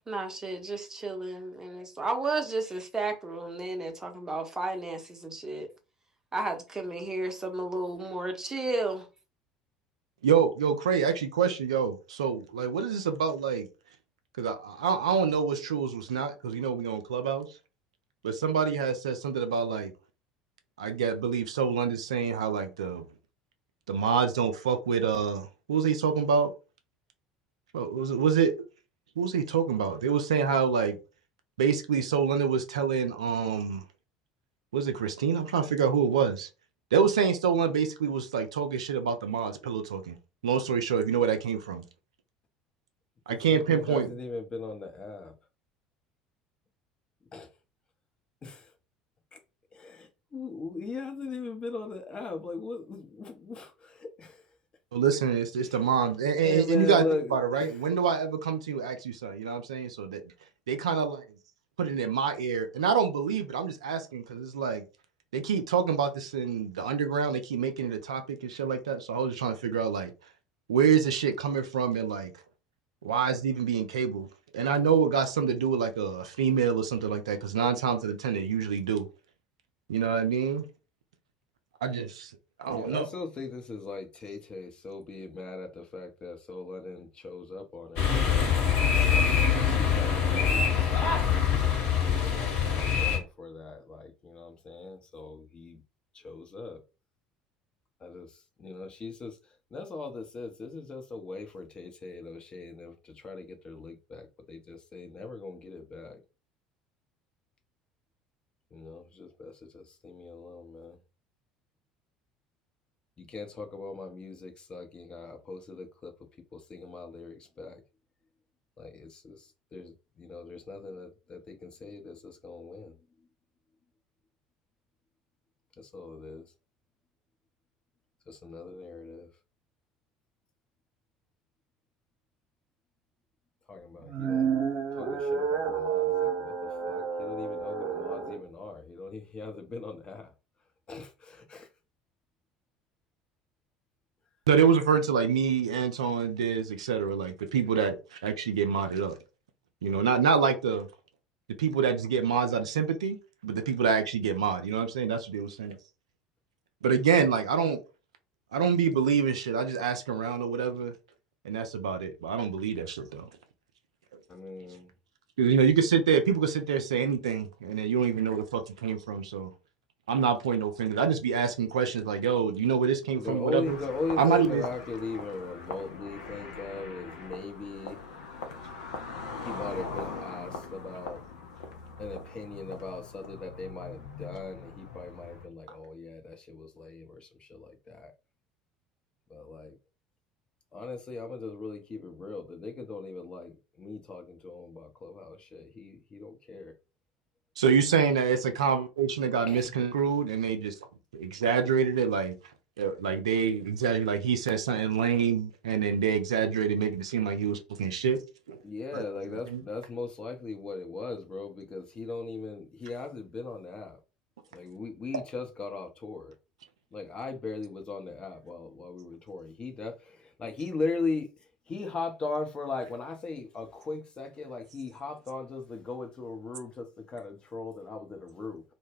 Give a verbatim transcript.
Nah, shit, just chilling. And it's, I was just in stack room then and talking about finances and shit. I had to come in here something a little more chill. Yo, yo, Cray, actually, question, yo. So, like, what is this about, like, because I, I I don't know what's true or what's not, because, you know, we on Clubhouse. But somebody has said something about, like, I get believe So London saying how, like, the the mods don't fuck with, uh, what was he talking about? What was it, was it, what was he talking about? They were saying how, like, basically So London was telling, um, was it Christina? I'm trying to figure out who it was. They were saying So London basically was, like, talking shit about the mods, pillow talking. Long story short, if you know where that came from. I can't pinpoint. He hasn't even been on the app. He hasn't even been on the app. Like, what? Listen, it's, it's the moms. And, and, yeah, and man, you got to think about it, right? When do I ever come to you and ask you something? You know what I'm saying? So that they kind of like put it in my ear. And I don't believe it. I'm just asking because it's like they keep talking about this in the underground. They keep making it a topic and shit like that. So I was just trying to figure out, like, where is the shit coming from and, like, why is it even being cabled? And I know it got something to do with, like, a female or something like that because nine times out of ten, they usually do. You know what I mean? I just... I don't yeah, know. I still think this is like Tay Tay so being mad at the fact that So London chose up on it. For that, like, you know what I'm saying? So he chose up. I just, you know, she's just, that's all this is. This is just a way for Tay Tay and O'Shea and them to try to get their lick back, but they just say never gonna get it back. You know, it's just best to just leave me alone, man. You can't talk about my music sucking. I posted a clip of people singing my lyrics back. Like, it's just, there's, you know, there's nothing that, that they can say that's just gonna win. That's all it is. Just another narrative. Talking about, you know, talking shit about the mods. Like, what the fuck? He don't even know who the mods even are. He don't. He hasn't been on the app. No, they was referring to like me, Anton, Diz, et cetera. Like the people that actually get modded up. You know, not not like the the people that just get mods out of sympathy, but the people that actually get mod. You know what I'm saying? That's what they were saying. But again, like I don't I don't be believing shit. I just ask around or whatever, and that's about it. But I don't believe that shit though. I mean, you know, you can sit there, people can sit there and say anything, and then you don't even know where the fuck it came from. So I'm not pointing no fingers. I just be asking questions like, yo, do you know where this came from? The whatever. Only, the only I'm not even. I could even remotely think of is maybe he might have been asked about an opinion about something that they might have done, and he probably might have been like, oh yeah, that shit was lame or some shit like that. But like, honestly, I'm gonna just really keep it real. The nigga don't even like me talking to him about Clubhouse shit. He he don't care. So you saying that it's a conversation that got misconstrued and they just exaggerated it, like, like they exaggerated, like he said something lame and then they exaggerated, making it seem like he was fucking shit. Yeah, like that's that's most likely what it was, bro. Because he don't even he hasn't been on the app. Like we we just got off tour. Like I barely was on the app while while we were touring. He def like he literally. He hopped on for like, when I say a quick second, like he hopped on just to go into a room just to kind of troll that I was in a room.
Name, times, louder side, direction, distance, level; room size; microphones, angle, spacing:
voice 1, 0.1-5.7 6.3-9.1, right 2 dB, 15° right, 0.7 m, -33 dB
voice 2, 10.2-13.7 14.4-17.5 18.2-19.9 20.8-23.0 23.9-26.5 27.7-28.5 29.2-31.0 31.6-33.8 34.7-36.5 36.9-40.2 40.4-41.8 43.3-44.2 54.9-60.2 60.7-61.2 61.8-64.8 65.3-70.1 70.7-72.3 73.0-74.3 74.5-79.1 79.9-80.6 81.8-82.3 82.6-83.1 144.5-149.2 149.8-150.9 151.6-153.2 153.4-155.8 156.8-157.8 158.5-160.9 161.4-163.3 165.4-169.5 170.1-173.8 174.2-174.7 197.6-200.7 201.1-202.4 202.8-208.2 208.5-208.6 208.9-209.6, right 7 dB, 70° right, 0.3 m, -27 dB
voice 3, 43.3-45.3 47.3-47.5 48.4-48.6 49.8-54.4 56.4-57.3 82.7-88.1 89.1-91.4 92.0-95.8 96.2-96.8 98.0-98.3 98.6-99.3 99.7-102.9 103.2-106.2 108.7-111.0 113.2-116.1 116.5-117.8 118.8-119.4 119.7-119.9 120.2-122.9 125.9-126.4 128.3-129.3 133.7-134.5 135.0-136.5 136.8-140.3 140.9-141.7 164.3-164.9 173.2-178.0 179.4-181.2 182.0-188.1 189.3-189.7 190.7-193.5 193.8-196.7 199.5-199.6 208.6-214.0 214.5-216.3 216.9-219.9 220.4-221.3 221.7-228.6, left 3 dB, 30° left, 0.6 m, -39 dB
sound 1, 88.0-93.2, left 7 dB, 50° left, 1.0 m, -24 dB
sound 2, 134.0-138.4, right 7 dB, 45° right, 0.8 m, -30 dB
sound 3, 173.6-185.5, left 4 dB, 65° left, 0.5 m, -41 dB
2.1 x 2.1 x 3.3 m
figure-of-eight pair, 65°, 3 cm